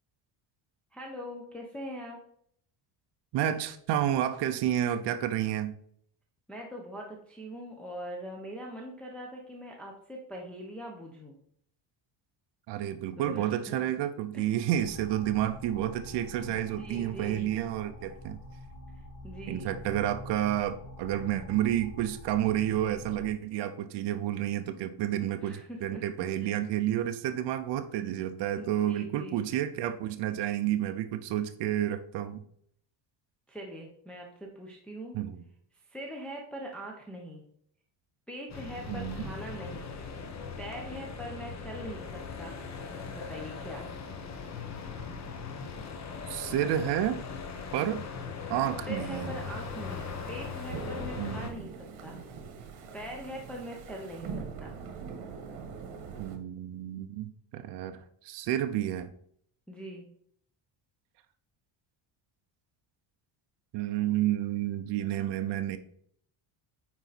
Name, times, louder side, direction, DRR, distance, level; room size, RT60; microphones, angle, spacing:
voice 1, 0.9-2.2 6.5-11.4 13.2-13.8 14.3-14.6 16.4-17.5 18.9-19.7 25.4-26.0 26.4-26.6 28.6-29.5 33.5-35.2 35.7-37.4 38.3-39.9 40.6-42.6 43.1-43.9 48.9-52.2 52.9-54.8 59.7-60.1, equal, ahead, -2 dB, 0.8 m, -42 dB
voice 2, 3.3-5.7 12.7-18.4 19.5-32.4 35.1-35.4 38.9-39.2 46.2-47.2 47.7-48.1 48.5-49.3 51.2-51.5 56.2-59.1 63.7-65.8, right 11 dB, 55° right, 8 dB, 0.7 m, -30 dB
sound 1, 14.7-23.3, left 1 dB, 60° left, 2.7 m, -46 dB
sound 2, 38.5-51.5, left 5 dB, 35° left, 1.0 m, -40 dB
sound 3, 49.1-56.4, right 5 dB, 80° right, 1.5 m, -43 dB
9.6 x 4.0 x 4.1 m, 0.65 s
cardioid pair, 160°, 50 cm